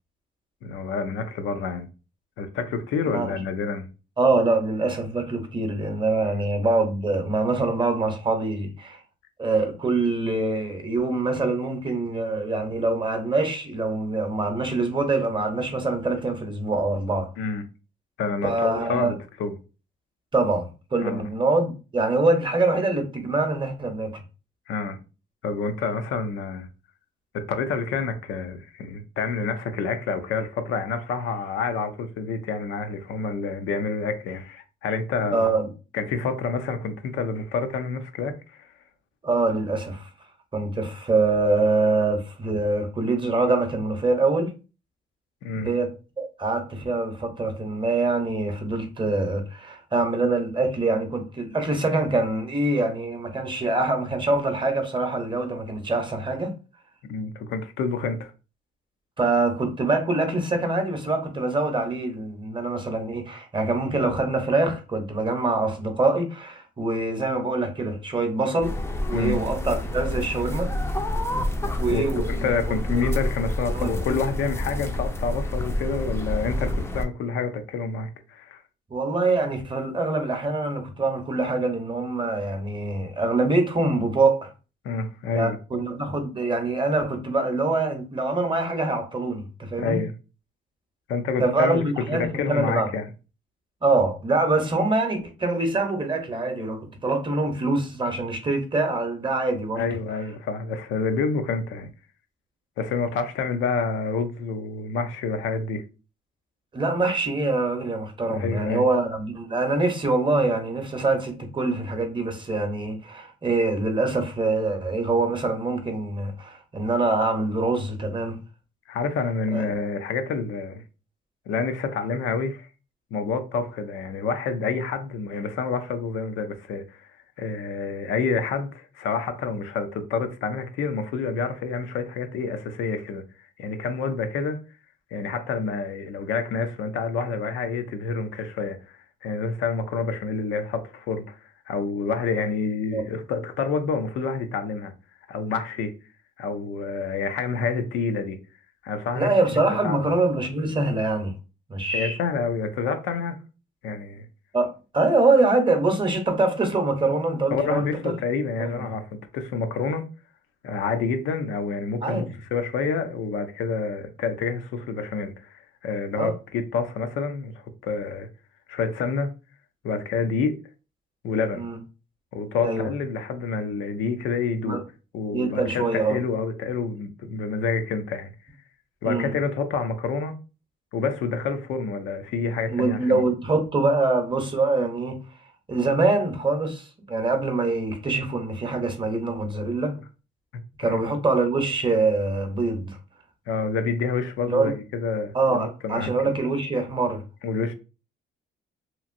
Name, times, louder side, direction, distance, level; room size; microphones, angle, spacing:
voice 1, 0.6-1.9 2.4-3.9 6.2-6.4 17.4-17.6 18.2-19.6 21.0-21.3 24.7-25.0 25.4-26.7 27.3-35.5 35.9-38.7 45.4-45.7 57.0-58.3 69.1-69.4 71.6-78.6 84.8-85.8 89.8-90.1 91.1-91.8 92.1-93.1 99.8-101.9 102.8-105.8 108.3-108.8 118.9-120.8 121.5-122.7 123.1-134.6 135.1-144.9 145.3-145.9 146.4-148.4 148.8-149.3 149.8-150.0 151.9-153.4 153.8-154.3 157.5-160.1 160.6-168.3 168.7-169.3 169.8-170.6 171.2-171.7 172.3-174.8 175.1-178.3 179.0-180.4 180.9-183.2 190.5-191.0 193.5-196.3 197.4-197.7, left 5 dB, 90° left, 0.5 m, -28 dB
voice 2, 4.2-9.0 9.4-17.3 18.4-19.1 20.3-24.2 35.3-35.7 39.2-40.1 40.5-44.5 45.6-56.5 59.2-68.8 69.1-70.7 71.8-72.5 72.9-73.1 73.6-74.0 78.9-84.5 85.3-90.0 91.4-92.9 93.8-99.9 106.7-118.4 119.5-119.7 142.9-143.0 149.1-151.3 151.7-152.2 154.5-158.2 158.6-158.8 162.0-162.3 166.2-166.3 171.5-171.8 172.6-172.9 174.6-174.8 175.3-176.2 179.0-179.3 182.7-185.2 185.7-190.0 190.8-193.0 194.5-194.7 195.3-197.2, right 3 dB, 25° right, 0.7 m, -24 dB
sound 1, 68.6-77.1, left 1 dB, 15° left, 0.4 m, -28 dB
2.9 x 2.5 x 2.5 m
cardioid pair, 90°, 20 cm